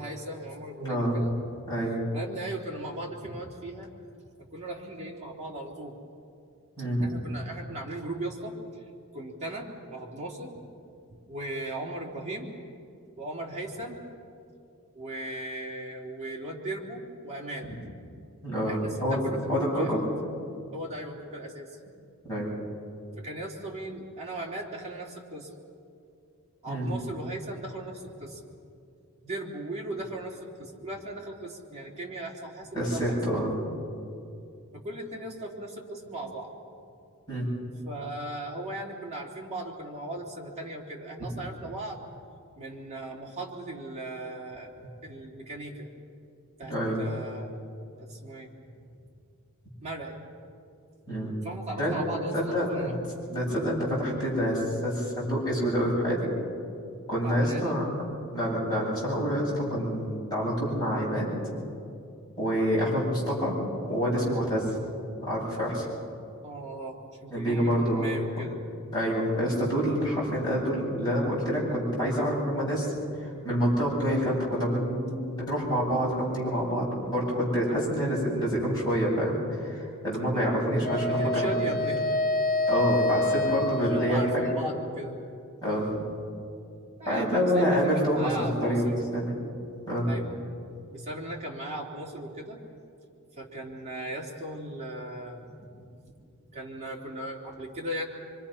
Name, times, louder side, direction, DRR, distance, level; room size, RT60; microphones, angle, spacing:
voice 1, 0.0-1.3 2.1-3.9 4.5-6.0 6.9-8.5 9.1-10.6 11.3-12.5 13.2-14.0 14.9-17.7 18.7-19.9 20.7-21.7 23.2-25.5 26.6-28.4 29.2-33.2 34.7-36.5 37.8-42.0 42.6-44.7 45.0-45.9 46.6-47.6 48.0-48.5 49.8-50.2 51.4-52.9 57.2-57.8 66.4-67.0 67.2-68.6 80.3-80.6 81.1-82.1 83.8-85.2 87.0-89.0 90.1-90.4 90.9-92.6 93.4-95.4 96.5-98.0, right 1 dB, 30° right, -3 dB, 3.3 m, -37 dB
voice 2, 0.8-1.2 1.7-2.0 6.8-7.1 17.6-17.7 18.4-19.2 19.5-20.0 22.3-22.5 26.7-26.9 32.7-33.5 37.3-37.5 41.2-41.3 46.6-47.0 51.1-51.4 51.8-51.9 52.3-53.0 53.3-56.3 57.1-57.9 58.3-61.3 62.4-63.6 63.8-64.7 65.2-65.8 67.3-68.4 68.9-72.9 73.2-81.7 82.7-84.6 85.6-86.0 87.0-89.3 89.9-90.1, equal, 20° left, -7 dB, 8.0 m, -27 dB
Wind instrument woodwind instrument, 80.8-85.0, left 2 dB, 65° left, 1.5 m, -28 dB
25.5 x 25.0 x 5.9 m, 2.5 s
head